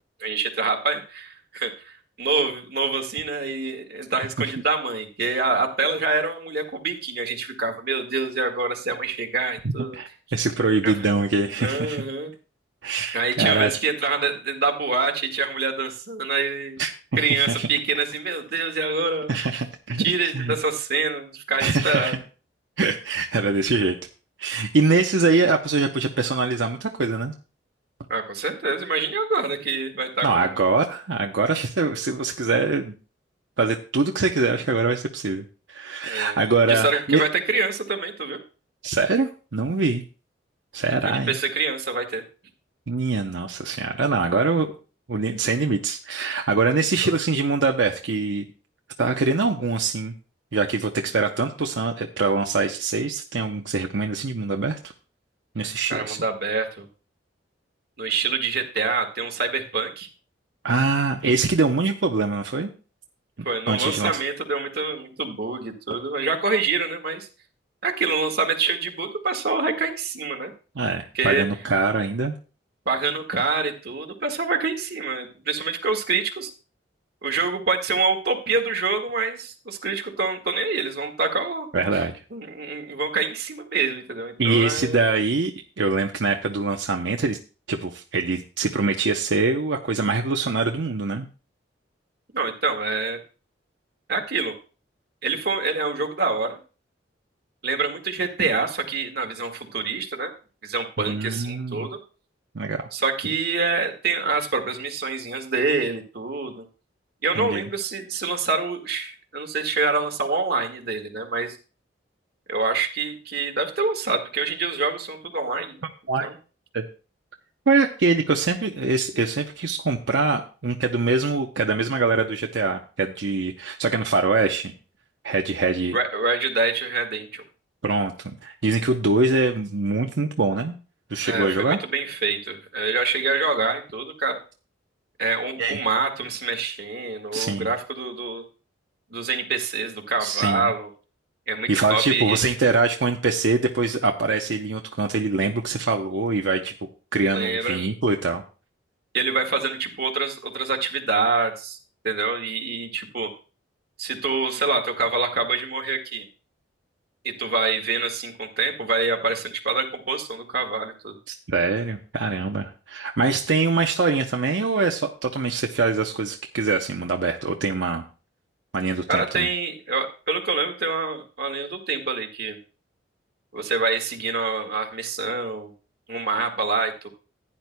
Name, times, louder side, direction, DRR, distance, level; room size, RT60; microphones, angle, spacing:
voice 1, 0.2-10.0 10.8-11.1 11.6-12.3 13.1-16.8 17.2-19.3 20.0-22.1 28.1-30.5 36.1-36.4 36.7-38.4 41.0-42.2 47.0-47.1 55.9-56.9 58.0-60.1 63.4-67.3 67.8-70.5 71.1-71.4 72.8-76.5 77.2-82.0 82.3-85.0 92.3-93.2 94.1-94.5 95.2-96.6 97.6-100.3 100.6-102.0 102.9-106.6 107.2-111.6 112.5-115.8 116.2-116.3 125.9-127.4 131.2-134.4 135.2-138.4 139.1-140.9 141.5-142.4 147.3-147.8 149.1-151.8 152.0-153.3 154.0-156.3 157.2-161.1 169.1-172.6 173.5-175.7 176.1-177.1, right 4 dB, 60° right, 4 dB, 1.6 m, -26 dB
voice 2, 9.9-12.0 12.8-13.8 16.8-17.7 19.3-20.5 21.6-22.2 22.8-24.0 24.4-27.3 30.2-32.9 33.6-37.2 38.8-40.0 40.7-41.4 42.9-44.7 45.1-48.4 49.0-50.1 50.5-54.8 55.5-56.2 60.6-62.7 63.7-64.1 70.8-72.3 81.7-82.2 84.4-85.5 85.8-87.4 87.7-91.3 101.0-101.9 102.5-102.9 107.4-107.7 116.1-116.3 116.7-116.8 117.7-124.7 125.2-126.0 127.8-130.7 131.1-131.8 135.6-135.8 137.3-137.7 140.2-140.7 141.7-146.7 147.1-148.4 161.3-168.0 168.7-169.5, right 4 dB, 85° right, 3 dB, 0.7 m, -23 dB
15.0 x 9.8 x 2.2 m, 0.35 s
head